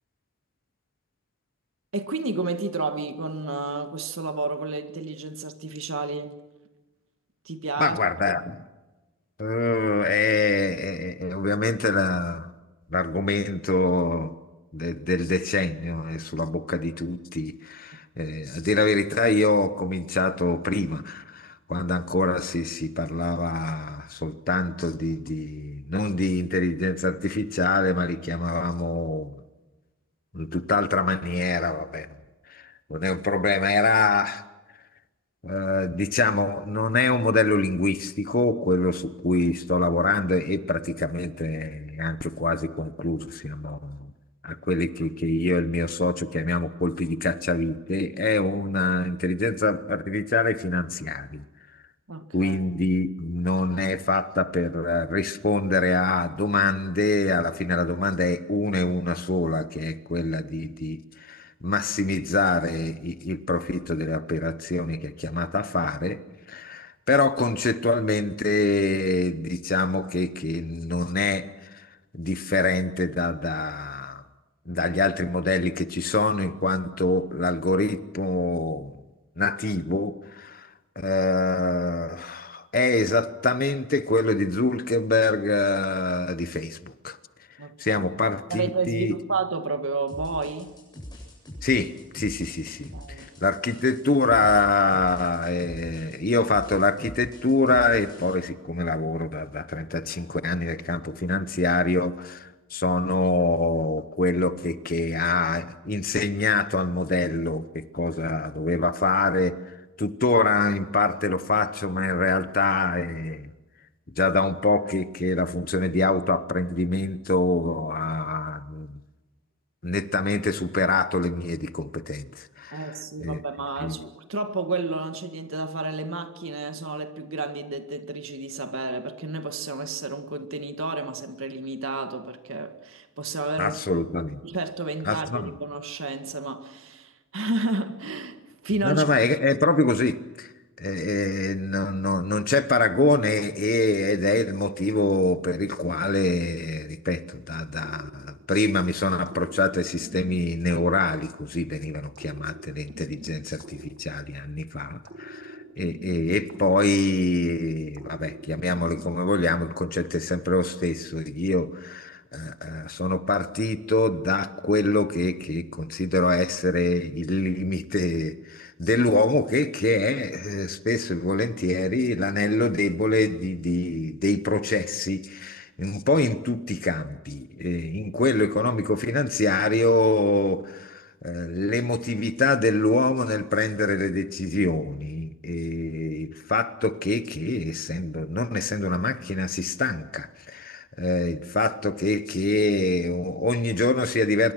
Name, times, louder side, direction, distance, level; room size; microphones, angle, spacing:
voice 1, 1.9-6.4 7.5-8.3 18.2-18.4 52.1-52.7 87.6-90.7 92.9-93.3 122.7-134.1 134.4-139.0, right 3 dB, 80° right, 1.9 m, -31 dB
voice 2, 7.8-8.6 9.4-12.5 12.9-14.3 14.7-29.3 30.3-32.1 32.5-32.6 32.9-34.4 35.4-44.1 44.4-51.4 52.3-61.0 61.3-66.2 66.5-71.5 72.1-74.2 74.7-78.9 79.4-80.7 81.0-87.2 87.8-89.1 91.6-92.9 93.2-109.6 110.0-113.5 114.2-119.0 119.8-122.8 123.2-123.4 123.8-124.1 133.6-134.4 135.0-135.5 138.8-140.5 140.8-194.5, left 3 dB, 45° left, 1.0 m, -25 dB
sound 1, 90.1-98.3, left 1 dB, 20° left, 7.9 m, -43 dB
sound 2, 147.8-148.8 149.2-151.7 152.1-154.6 155.0-157.5 157.9-159.4, right 1 dB, 55° right, 2.4 m, -44 dB
25.5 x 22.5 x 6.3 m
head